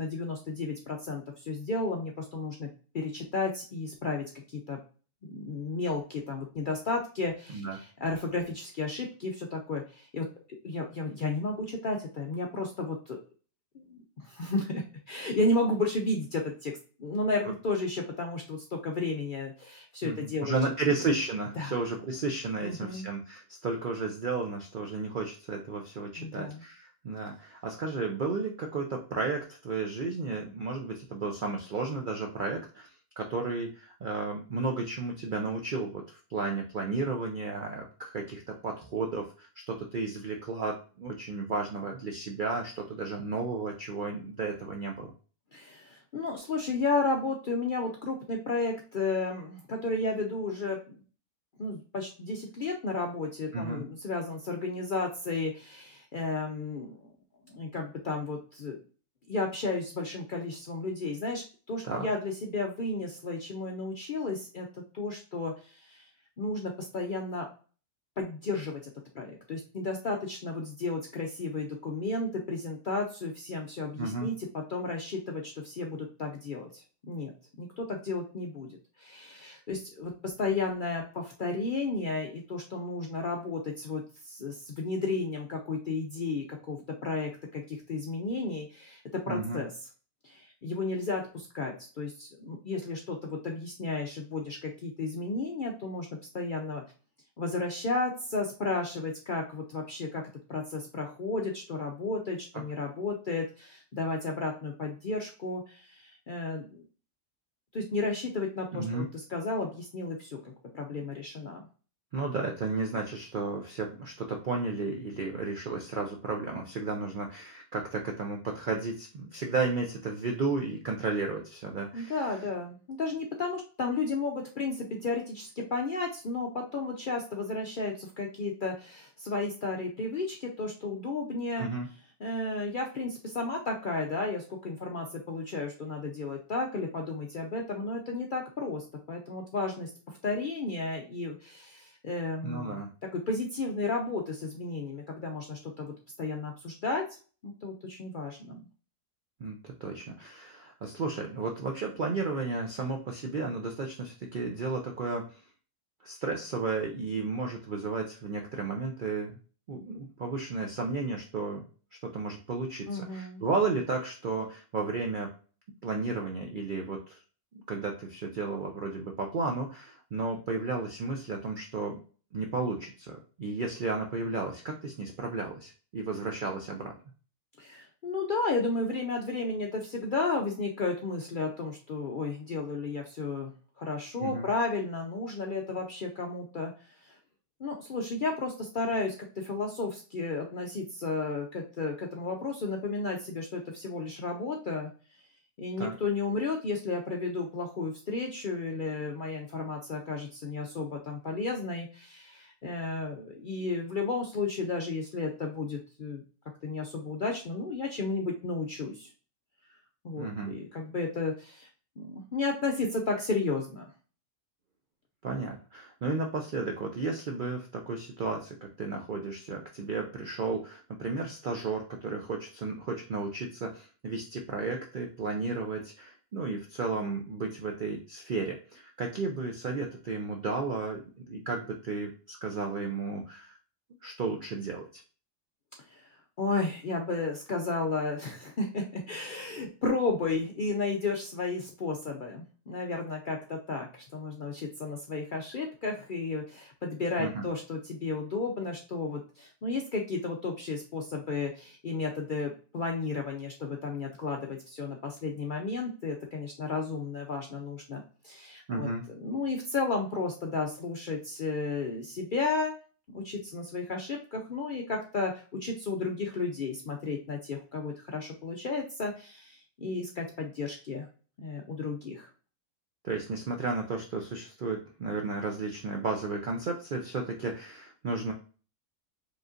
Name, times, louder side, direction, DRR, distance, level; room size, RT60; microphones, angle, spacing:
voice 1, 0.0-2.7 2.9-4.8 5.2-10.3 10.6-13.2 13.7-16.7 17.0-20.6 21.6-21.8 22.6-23.1 26.2-26.6 45.5-51.0 51.6-57.1 57.5-58.8 59.3-64.7 64.9-66.1 66.4-67.5 68.2-77.3 77.6-89.7 90.2-96.1 96.3-96.8 97.4-100.2 100.5-106.8 107.7-109.0 109.3-111.7 121.9-131.7 132.2-142.8 143.1-147.0 147.4-148.7 162.9-163.4 177.6-183.5 183.8-187.2 187.6-194.9 195.6-206.2 206.6-209.1 210.0-211.7 212.0-213.9 235.9-236.1 236.4-262.7 263.1-271.1 271.4-272.3, left 3 dB, 60° left, 1 dB, 0.5 m, -33 dB
voice 2, 20.0-45.1 53.5-53.9 61.8-62.1 74.0-74.3 89.3-89.6 108.7-109.1 112.1-122.3 131.6-131.9 142.4-142.9 149.4-155.4 156.0-159.4 159.7-161.7 162.0-165.3 165.8-167.2 167.5-172.0 172.3-177.0 184.2-184.5 195.8-196.0 210.2-210.5 215.2-233.6 234.0-235.0 247.2-247.4 258.7-259.0 273.0-278.3, right 3 dB, 65° right, 2 dB, 0.5 m, -33 dB
5.0 x 3.1 x 2.4 m, 0.37 s
omnidirectional pair, 1.5 m